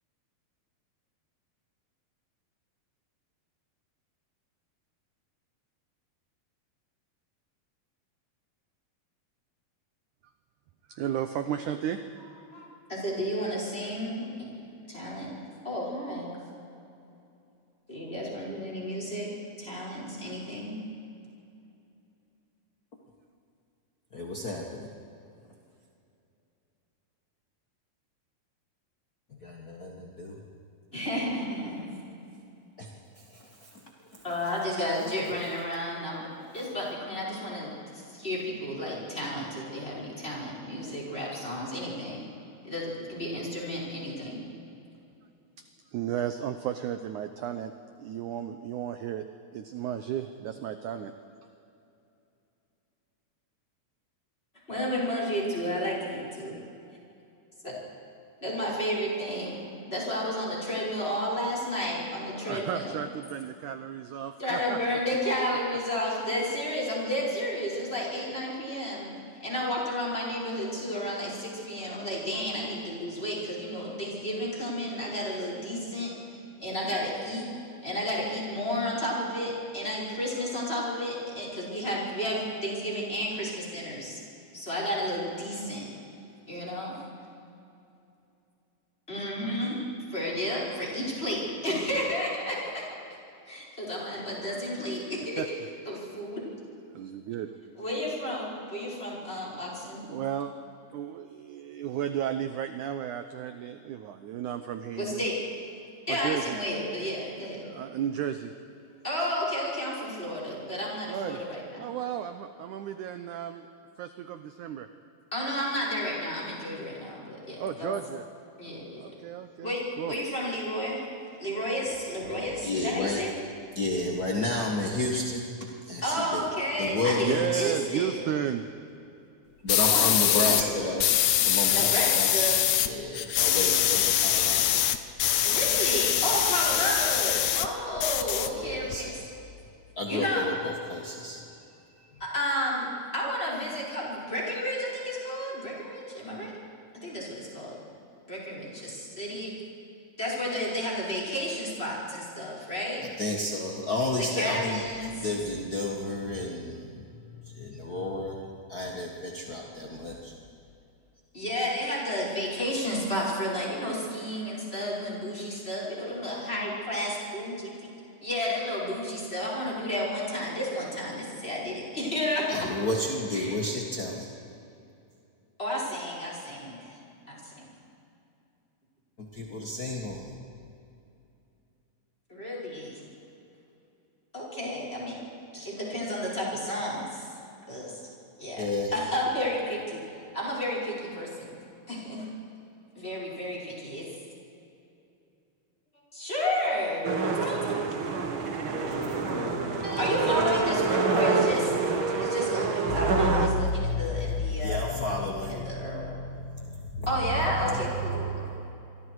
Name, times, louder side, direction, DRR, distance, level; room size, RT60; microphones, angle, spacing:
voice 1, 10.9-12.0 45.9-47.7 48.0-49.3 49.5-51.1 62.4-65.0 65.5-65.6 95.4-95.5 96.9-97.5 100.1-100.5 100.9-105.2 106.1-106.6 107.6-108.5 111.1-111.4 111.8-113.7 114.0-114.9 117.6-118.2 119.0-120.2 127.1-128.7, right 10 dB, 75° right, 9 dB, 1.8 m, -33 dB
voice 2, 12.5-14.3 14.9-15.3 15.6-16.3 17.9-19.3 19.6-20.8 30.9-31.9 34.2-36.3 36.5-37.7 38.1-42.3 42.6-44.5 54.7-56.6 57.6-57.7 58.4-63.0 64.4-69.2 69.4-76.1 76.6-77.5 77.8-84.2 84.5-85.9 86.5-86.9 89.1-89.8 90.1-92.8 93.5-95.4 95.9-96.4 97.8-100.0 105.0-105.4 106.1-107.7 109.0-111.9 115.3-117.9 118.6-119.1 119.6-121.0 121.4-123.3 126.0-128.2 129.8-131.0 131.6-132.6 135.4-139.1 140.1-140.4 142.2-146.5 147.0-147.8 148.3-149.6 150.2-153.0 154.2-155.3 161.3-167.7 168.2-172.7 173.3-173.5 175.6-176.9 177.3-177.7 182.3-183.0 184.3-185.2 185.5-187.3 187.7-187.9 188.4-188.6 188.9-190.0 190.3-191.6 191.9-192.3 193.0-194.1 196.1-197.9 200.0-201.7 202.2-204.9 205.5-206.1 207.1-208.6, equal, 15° left, -4 dB, 5.6 m, -32 dB
voice 3, 24.1-24.9 29.4-30.4 32.8-32.9 33.1-33.8 34.1-34.2 122.6-123.3 123.7-126.5 126.8-127.7 129.6-131.1 131.4-132.6 132.9-134.8 136.7-136.8 138.5-139.3 139.9-141.4 142.0-142.2 153.2-158.4 158.7-160.4 172.5-174.3 179.2-180.3 188.6-188.9 198.7-202.2 202.9-203.0 203.5-208.4, left 2 dB, 50° left, -1 dB, 1.1 m, -32 dB
sound 1, 129.7-130.6 131.0-132.9 133.1-137.7 138.0-139.0, left 12 dB, 85° left, 1.6 m, -24 dB
sound 2, 197.0-203.5, right 4 dB, 55° right, 1.4 m, -27 dB
27.5 x 24.0 x 4.8 m, 2.7 s
omnidirectional pair, 4.4 m